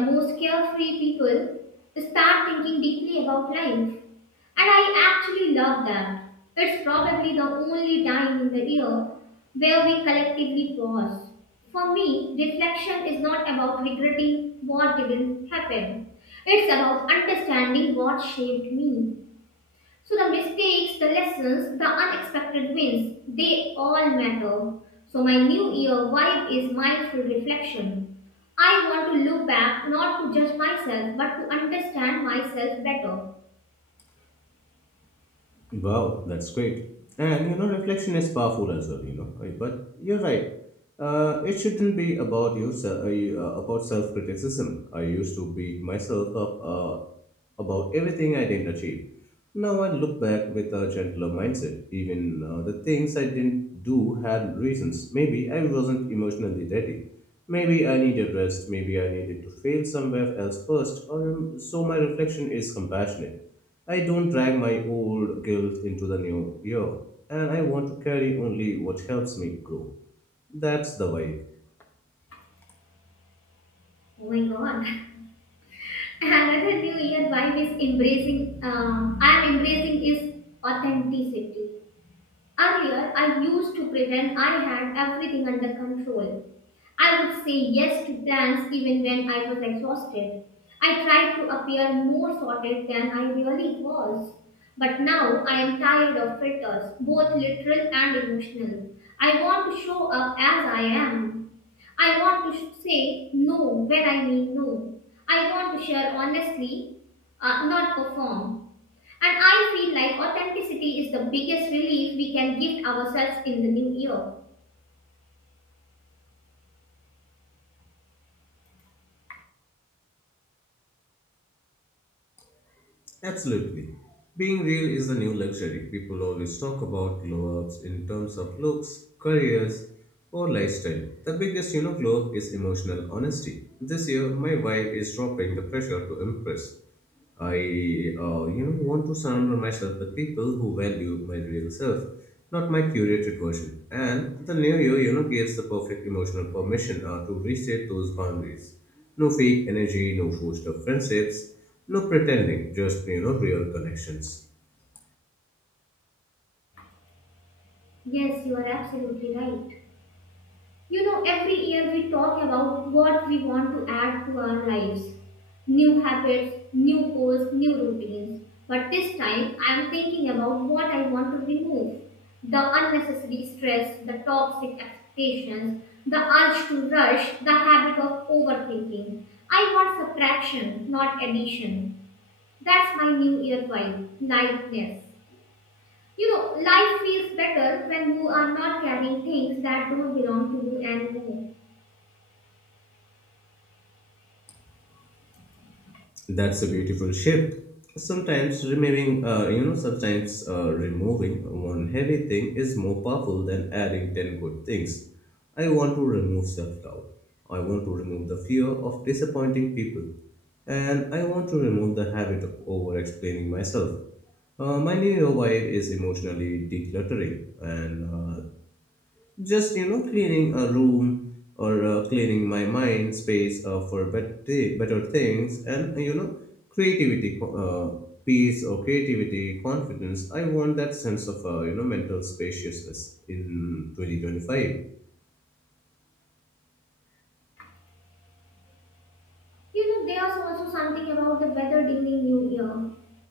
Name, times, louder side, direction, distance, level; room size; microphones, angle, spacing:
voice 1, 0.0-1.6 2.0-4.0 4.6-6.3 6.6-9.1 9.5-11.2 11.7-16.0 16.3-19.1 20.1-24.7 25.1-28.0 28.6-33.3 74.2-75.2 75.7-80.3 80.6-81.8 82.6-86.4 87.0-90.4 90.8-94.2 94.8-98.8 99.2-101.4 102.0-104.9 105.3-106.9 107.4-108.6 109.2-114.3 158.1-159.6 160.9-165.1 165.7-168.3 168.7-171.9 172.4-175.7 176.1-179.2 179.5-181.9 182.7-184.9 186.2-191.5 239.7-242.9, left 1 dB, 65° left, 1.8 m, -23 dB
voice 2, 35.7-36.8 37.2-40.5 41.0-47.0 47.6-49.0 49.5-57.0 57.5-59.4 59.6-63.3 63.9-66.9 67.3-69.8 70.5-71.4 123.2-123.9 124.4-129.8 130.3-133.5 133.8-136.7 137.4-142.0 142.5-148.7 149.2-151.4 151.9-154.4 196.3-197.5 198.0-205.0 205.6-207.0 207.5-210.1 210.7-213.9 214.6-218.4 219.4-221.2 221.6-226.3 226.8-227.9 228.3-234.7, equal, 10° left, 0.8 m, -26 dB
9.9 x 5.5 x 3.7 m
head